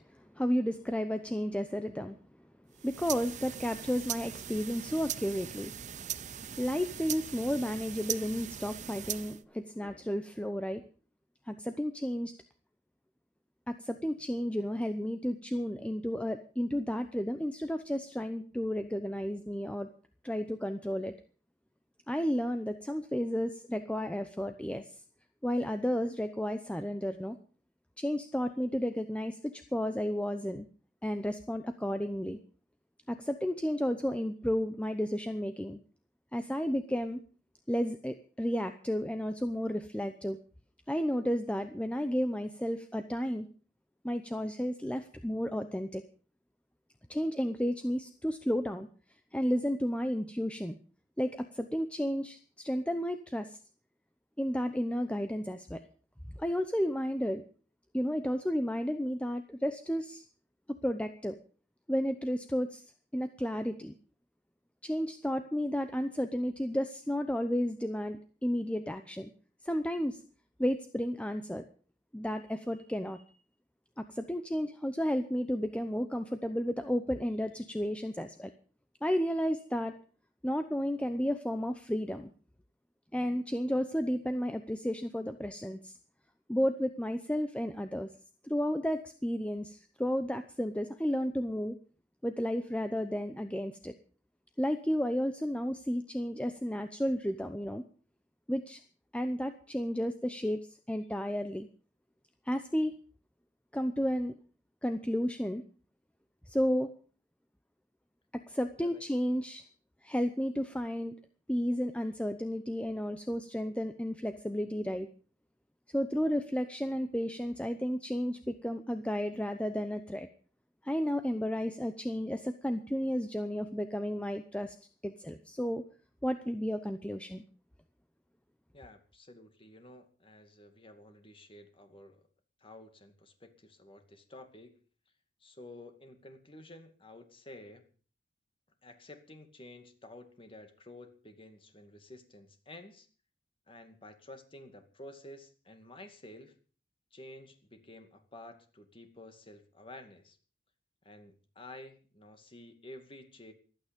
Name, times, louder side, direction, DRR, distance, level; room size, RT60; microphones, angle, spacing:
voice 1, 0.0-2.2 2.8-5.7 6.5-10.8 11.5-12.3 13.7-19.9 20.2-21.1 22.1-24.9 25.4-27.4 28.0-30.7 31.0-32.4 33.1-35.8 36.3-37.2 37.7-40.4 40.9-43.5 44.0-46.0 47.1-48.9 49.3-50.8 51.2-53.6 54.4-55.8 56.3-57.4 57.9-60.2 60.7-61.4 61.9-62.8 63.1-63.9 64.8-69.3 69.6-70.2 70.6-71.6 72.1-73.2 74.0-78.5 79.0-79.9 80.4-82.3 83.1-86.0 86.5-88.1 88.4-91.8 92.2-93.9 94.6-97.8 98.5-98.8 99.1-101.7 102.5-103.0 103.7-104.3 104.8-105.6 106.5-106.9 108.3-109.6 110.0-111.1 111.5-115.1 115.9-120.3 120.8-124.8 125.0-125.8 126.2-127.4, equal, 5° left, 8 dB, 0.8 m, -32 dB
sound 1, 2.7-9.4, right 10 dB, 45° right, 0.7 m, -40 dB
voice 2, 128.7-132.2 132.6-134.8 135.4-137.9 138.8-143.1 143.7-146.6 147.1-150.4 151.0-153.5, left 1 dB, 30° left, 7 dB, 2.3 m, -51 dB
24.0 x 9.1 x 5.3 m, 0.40 s
head